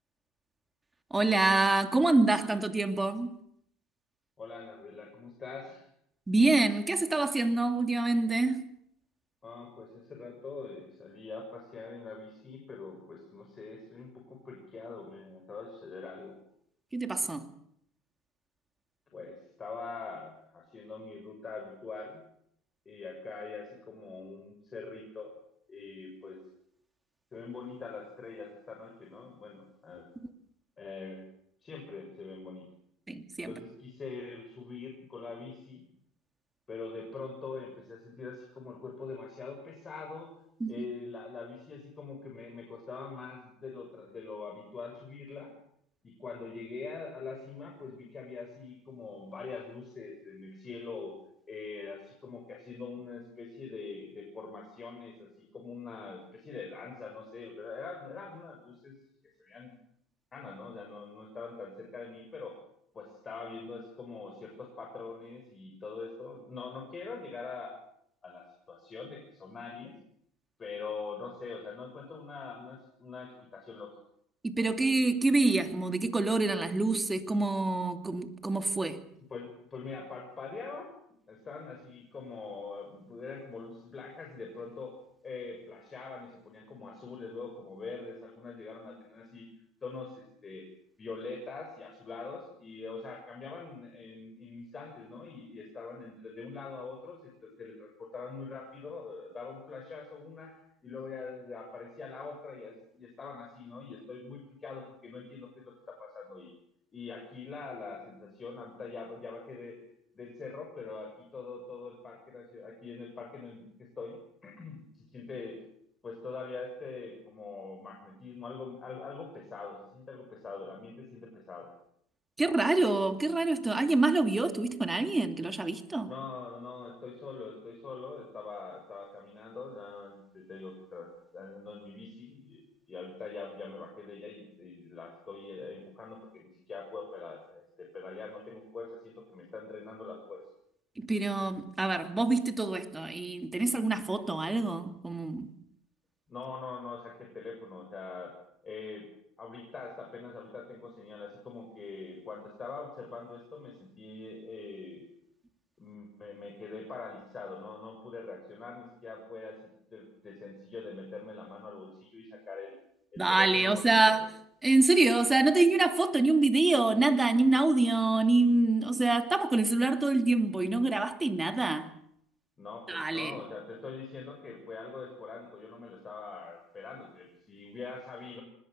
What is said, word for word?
Hola, ¿cómo andás tanto tiempo? Hola Gabriela, ¿cómo estás? Bien, ¿qué has estado haciendo últimamente? Ah, pues hace rato eh, salí a pasear en la bici, pero pues no sé, estoy un poco friqueado, me acaba de suceder algo. ¿Qué te pasó? Pues estaba haciendo mi ruta habitual y acá hay así como un cerrito y pues se ven bonitas las estrellas esta noche, ¿no? Bueno, ah, eh, siempre se ven bonitas. Sí, siempre. Entonces quise subir con la bici, pero de pronto empecé a sentir así como el cuerpo demasiado pesado, Ujú. eh, la, la bici así como que me, me costaba más de lo, tra- de lo habitual subirla, y cuando llegué a, a la cima, pues vi que había así como varias luces en el cielo, eh, así como que haciendo una especie de, de formaciones, así como una especie de danza, no sé, pero eran, eran unas luces que se veían lejanas, ¿no? O sea, no, no estaban tan cerca de mí, pero pues estaba viendo así como ciertos patrones y todo esto. No, no quiero llegar a, a la situación de que son aliens, pero no sé, o sea, no encuentro una, una, una explicación lógica. ¿Y pero qué, qué veías? ¿Como de qué color eran las luces? ¿Cómo, cómo, cómo fue? Pues, pues mira, parpadeaban, estaban así como, eran como luces blancas y de pronto eh, flasheaban y se ponían como azules, luego como verdes, algunas llegaron a tener así tonos este, violetas y azulados, y o sea, cambiaban en, en instantes, ¿no? Y, y estaban entre, de un lado a otro, se teletransportaban muy rápido, eh, daba un flashazo una y luego ya aparecía la otra y, y estaban así, ¿no? Y estoy muy friqueado porque no entiendo qué es lo que está pasando, y y aquí la, la sensación, ahorita ya, ya bajé de, del cerro, pero aquí todo, todo el parque, aquí en el parque en el que estoy, se siente pues todavía este como magnetismo, algo, algo, algo pesado, se siente algo pesado, el ambiente se siente pesado. Qué raro, qué raro esto. ¿Alguien más lo vio? ¿Estuviste con alguien que lo haya visto? No, no, no, estoy solo, estoy solo, estaba, estaba caminando, nada más este, te digo que estaba andando en mi bici y, y ahorita ya, ya me bajé de ella y, y la estoy eh, empujando porque ni siquiera puedo peda- este, pedalear, no tengo fuerza, siento que me están drenando las fuerzas. Pero, a ver, vos viste todo esto y ¿tenés alguna foto o algo? Como... No, no, no saqué el teléfono, o sea, eh, ahorita, hasta apenas ahorita tengo señal, así como que cuando estaba observando esto me sentí eh, me, me quedé paralizado, no, no pude reaccionar, ni siquiera fue así de, de sencillo de meterme la mano al bolsillo y sacar el, el Dale, teléfono, o porque sea, en serio, o sea, no tenés ni una foto, ni un video, nada, ni un audio, ni un... O sea, estamos con el celular todo el tiempo y no grabaste nada. no, pues no, o Dale. sea, te estoy diciendo que fue algo esporádico, yo no me lo estaba esperando, que si hubiera sabido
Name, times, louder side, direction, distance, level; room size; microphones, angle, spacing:
voice 1, 1.1-3.4 6.3-8.7 16.9-17.5 33.1-33.5 40.6-40.8 74.4-79.0 122.4-126.1 141.0-145.5 163.2-164.3 164.6-171.9 172.9-173.4, right 2 dB, 15° right, 2.7 m, -26 dB
voice 2, 4.4-5.9 9.4-16.4 19.1-22.2 22.8-25.3 25.7-26.4 27.3-30.1 30.8-31.3 31.6-32.7 33.4-35.8 36.7-40.4 40.7-45.5 46.0-51.2 51.5-58.9 59.4-59.7 60.3-62.5 62.9-67.7 68.2-69.9 70.6-74.0 79.3-80.9 81.3-85.0 85.2-89.5 89.8-90.6 91.0-100.6 100.8-106.5 106.9-109.8 110.1-115.6 116.0-121.7 126.1-132.6 132.9-140.4 146.3-148.3 148.6-149.1 149.4-155.1 155.8-162.8 163.1-164.3 172.6-178.4, left 4 dB, 25° left, 6.4 m, -43 dB
25.0 x 21.0 x 6.7 m
supercardioid pair, 100°, 0 cm